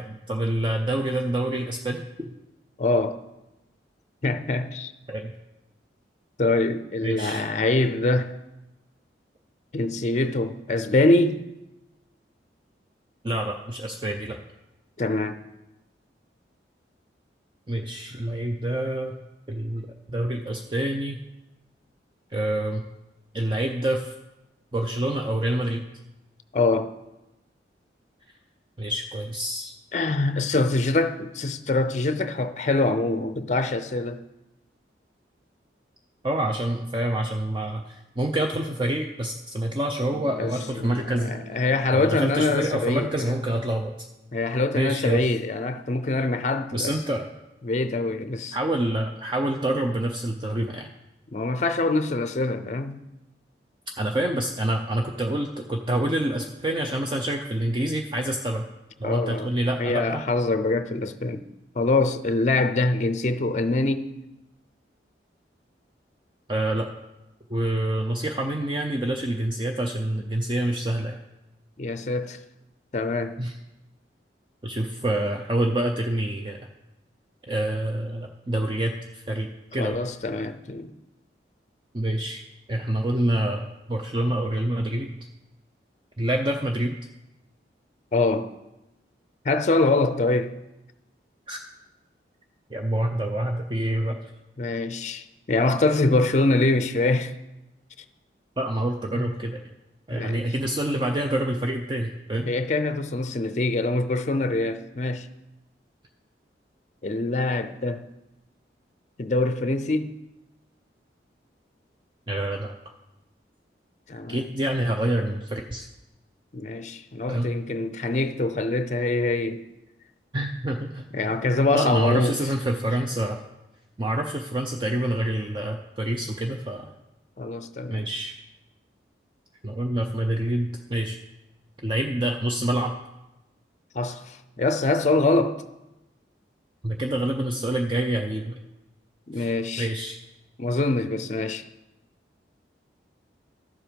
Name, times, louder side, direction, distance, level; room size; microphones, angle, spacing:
voice 1, 0.0-2.3 5.1-5.3 7.0-7.4 13.2-14.4 17.7-19.2 19.5-21.2 22.3-22.8 23.3-24.1 24.7-25.8 28.8-29.7 36.2-41.3 41.9-44.1 44.7-45.3 46.7-47.3 48.5-50.9 54.0-58.7 59.0-60.2 66.5-66.9 67.5-71.2 73.4-73.5 74.6-76.6 77.5-80.0 81.9-82.4 82.7-85.2 86.2-87.0 91.5-91.6 92.7-94.2 98.6-99.6 100.1-102.5 112.3-112.7 114.3-115.9 117.3-117.5 120.3-121.1 121.7-123.4 124.0-126.9 127.9-128.3 129.6-131.2 131.8-132.9 136.8-138.6 139.3-139.5 139.8-140.2, right 1 dB, 25° right, 0.6 m, -27 dB
voice 2, 2.8-3.2 4.2-4.9 6.4-8.3 9.7-11.5 15.0-15.4 26.5-26.9 29.9-34.2 40.4-43.4 44.3-47.0 47.6-48.6 51.3-53.0 59.0-59.5 59.8-61.4 61.8-64.1 71.8-72.4 72.9-73.4 79.8-80.9 88.1-88.5 89.4-90.5 94.6-97.3 99.1-99.4 100.1-100.4 102.5-105.3 107.0-108.0 109.2-110.2 114.1-114.5 116.5-119.6 121.1-122.4 127.4-128.1 133.9-135.6 139.3-139.9 140.6-141.6, left 2 dB, 40° left, 0.5 m, -24 dB
Bass guitar, 40.1-44.5, left 2 dB, 85° right, 0.7 m, -45 dB
12.5 x 7.4 x 5.1 m
head